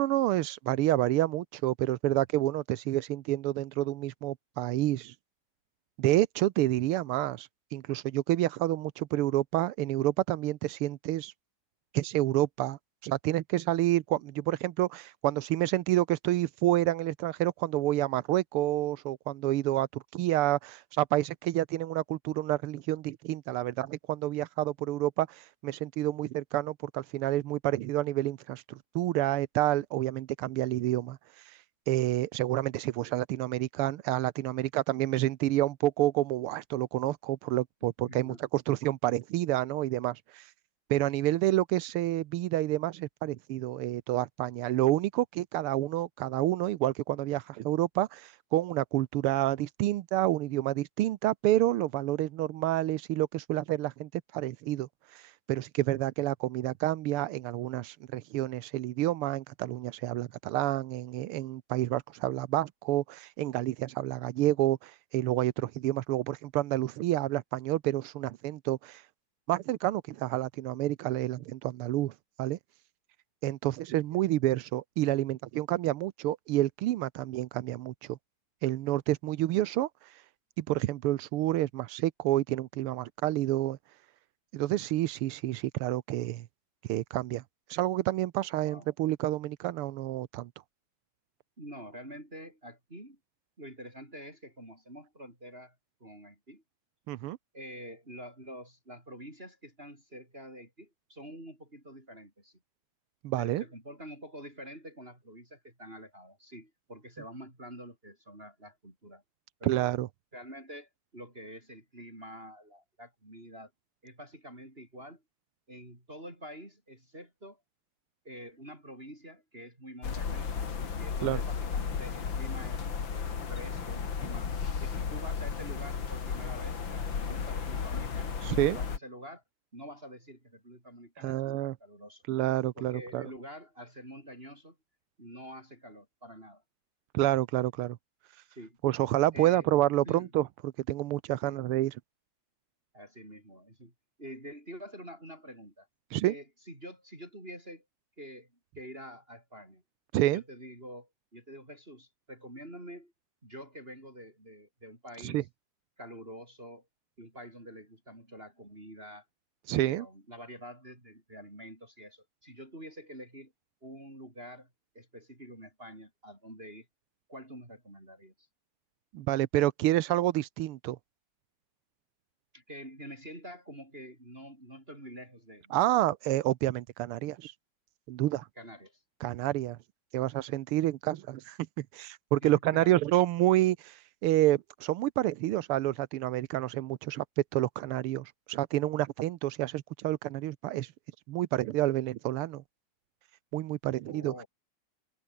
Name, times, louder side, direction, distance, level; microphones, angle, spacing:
voice 1, 0.0-5.1 6.0-11.3 11.9-31.2 31.5-31.6 31.9-40.5 40.9-55.2 55.5-69.0 69.5-72.1 72.4-72.6 73.4-78.2 78.6-79.9 80.6-83.8 84.5-86.5 86.9-87.4 87.7-90.5 97.1-97.4 103.2-103.6 109.6-110.1 121.2-121.4 128.4-128.8 131.2-131.8 132.3-133.3 137.1-138.0 138.8-142.0 146.1-146.3 150.1-150.4 155.2-155.4 159.7-160.1 169.1-171.0 175.7-177.5 178.1-178.5 179.2-179.8 180.1-187.2 187.5-190.9 191.3-192.6 193.5-194.3, right 15 dB, 85° right, 1.2 m, -29 dB
voice 2, 37.8-38.4 73.9-74.4 88.6-88.9 91.6-93.2 93.6-95.7 96.0-96.6 97.5-102.6 103.4-109.2 109.6-109.9 110.3-113.7 114.0-115.2 115.7-117.6 118.2-120.6 120.9-124.5 124.8-128.4 128.6-129.4 129.7-132.2 132.7-134.8 135.2-136.6 138.6-138.8 139.3-139.6 140.0-140.3 141.4-141.6 142.9-143.9 144.2-145.9 146.2-147.8 148.2-149.8 150.2-153.1 153.4-155.4 156.0-156.9 157.2-159.2 159.7-163.5 163.8-164.7 164.9-166.9 167.3-168.5 172.5-175.9 178.6-179.0 182.4-183.0 194.0-194.5, equal, 15° right, 6.6 m, -47 dB
sound 1, 120.0-129.0, left 6 dB, 40° left, 2.8 m, -34 dB
omnidirectional pair, 3.4 m